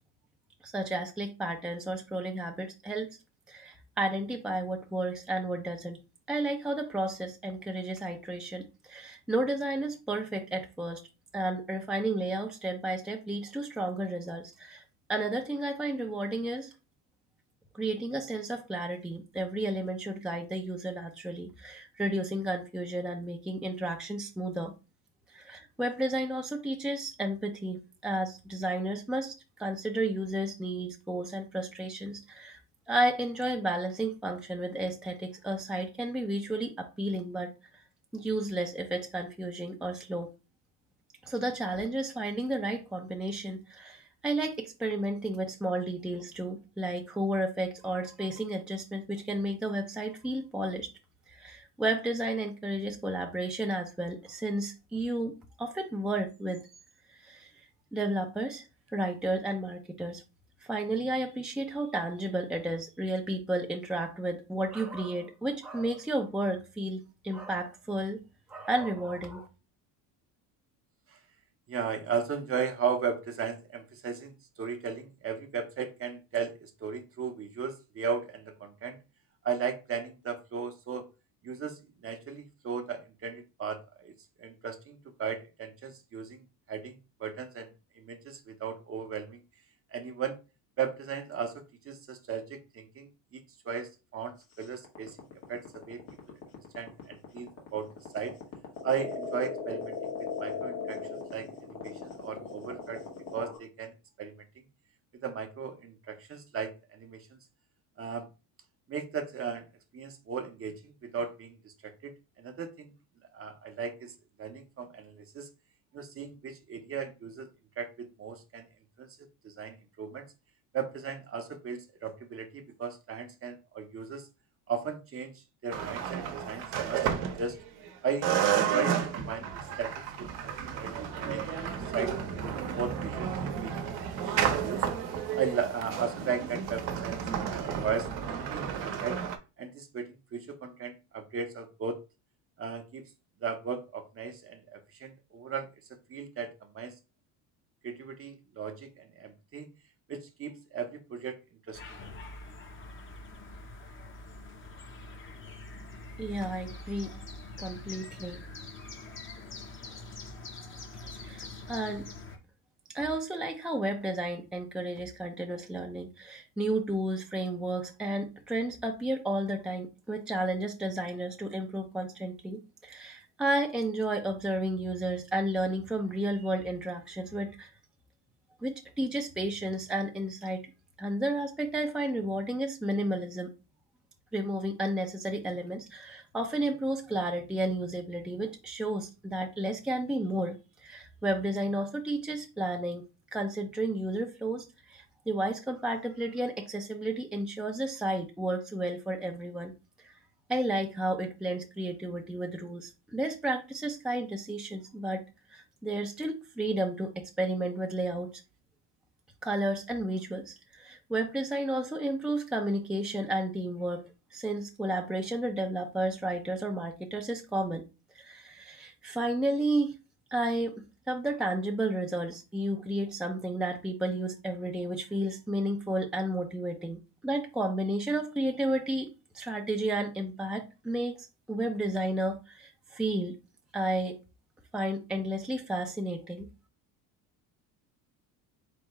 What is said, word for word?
such as click patterns or scrolling habits, helps identify what works and what doesn't. I like how the process encourages iteration. No design is perfect at first, and refining layouts step by step leads to stronger results. Another thing I find rewarding is creating a sense of clarity. Every element should guide the user naturally, reducing confusion and making interactions smoother. Web design also teaches empathy, as designers must consider users' needs, goals, and frustrations. I enjoy balancing function with aesthetics. A site can be visually appealing but useless if it's confusing or slow. So the challenge is finding the right combination. I like experimenting with small details too, like hover effects or spacing adjustments, which can make the website feel polished. Web design encourages collaboration as well, since you often work with developers, writers, and marketers. Finally, I appreciate how tangible it is. Real people interact with what you create, which makes your work feel impactful and rewarding. Yeah, I also enjoy how web design emphasizing storytelling. Every website can tell a story through visuals, layout, and the content. I like planning the flow so users naturally flow the intended path. It's interesting to guide attentions using heading, buttons, and images without overwhelming anyone. Web design also teaches the strategic thinking. Each choice, fonts, colors, spacing affects the way people understand and feel about the site. I enjoy experimenting with micro interactions like animations or overcuts because they can experimenting with the micro interactions like animations um, make that uh, experience more engaging without being distracted. Another thing uh, I like is learning from analysis. You know, seeing which area users interact with most can influence design improvements. Web design also builds adaptability because clients can or users often change their minds and designs must adjust. I try to combine aesthetics with functionality to make the site both visually appealing and easy to use. I li- uh, also like that web design sometimes requires thinking ahead, anticipating future content updates or growth uh, keeps the work organized and efficient. Overall, it's a field that combines creativity, logic, and empathy, which keeps every project interesting. Yeah, I agree completely. And I also like how web design encourages continuous learning. New tools, frameworks, and trends appear all the time, which challenges designers to improve constantly. I enjoy observing users and learning from real world interactions, which, which teaches patience and insight. Another aspect I find rewarding is minimalism. Removing unnecessary elements often improves clarity and usability, which shows that less can be more. Web design also teaches planning, considering user flows, device compatibility, and accessibility ensures the site works well for everyone. I like how it blends creativity with rules. Best practices guide decisions, but there's still freedom to experiment with layouts, colors, and visuals. Web design also improves communication and teamwork since collaboration with developers, writers, or marketers is common. Finally, I love the tangible results. You create something that people use every day, which feels meaningful and motivating. That combination of creativity, strategy, and impact makes web designer feel I find endlessly fascinating.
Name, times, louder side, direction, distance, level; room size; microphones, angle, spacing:
voice 1, 0.6-3.2 3.5-6.0 6.3-11.0 11.3-14.8 15.1-16.7 17.7-24.7 25.3-32.6 32.9-37.5 38.1-40.3 41.2-50.9 51.3-56.6 57.2-57.5 57.9-58.7 58.9-60.2 60.6-68.2 68.5-69.5 156.2-157.1 157.6-158.4 159.1-159.2 161.2-162.1 162.9-177.7 178.6-180.6 181.0-183.5 184.3-193.1 193.3-199.7 200.0-200.2 200.5-205.2 205.5-208.4 209.4-217.8 218.1-219.9 220.3-233.4 233.7-234.2 234.7-236.5, right 1 dB, ahead, 0.5 m, -32 dB
voice 2, 71.7-79.0 79.4-81.1 81.4-84.1 84.4-87.7 88.0-89.4 89.9-90.4 90.8-95.2 95.5-96.4 96.7-97.9 98.1-98.4 98.8-101.0 101.3-103.0 103.3-104.4 105.2-107.3 108.0-108.3 108.9-109.6 109.9-112.9 113.3-115.5 115.9-117.5 117.8-118.7 119.0-119.1 119.4-120.2 120.7-124.3 124.7-127.6 128.0-132.4 132.8-133.9 134.2-134.9 135.3-139.2 139.6-142.0 142.6-143.1 143.4-146.9 147.8-149.7 150.1-151.4 151.7-152.0, right 6 dB, 35° right, 0.8 m, -36 dB
sound 1, 94.6-103.6, left 5 dB, 85° left, 1.6 m, -38 dB
sound 2, 125.7-127.9 128.2-139.4, right 8 dB, 70° right, 0.9 m, -32 dB
sound 3, 151.7-162.4, left 2 dB, 30° left, 0.9 m, -44 dB
3.8 x 3.4 x 3.0 m
cardioid pair, 110°, 40 cm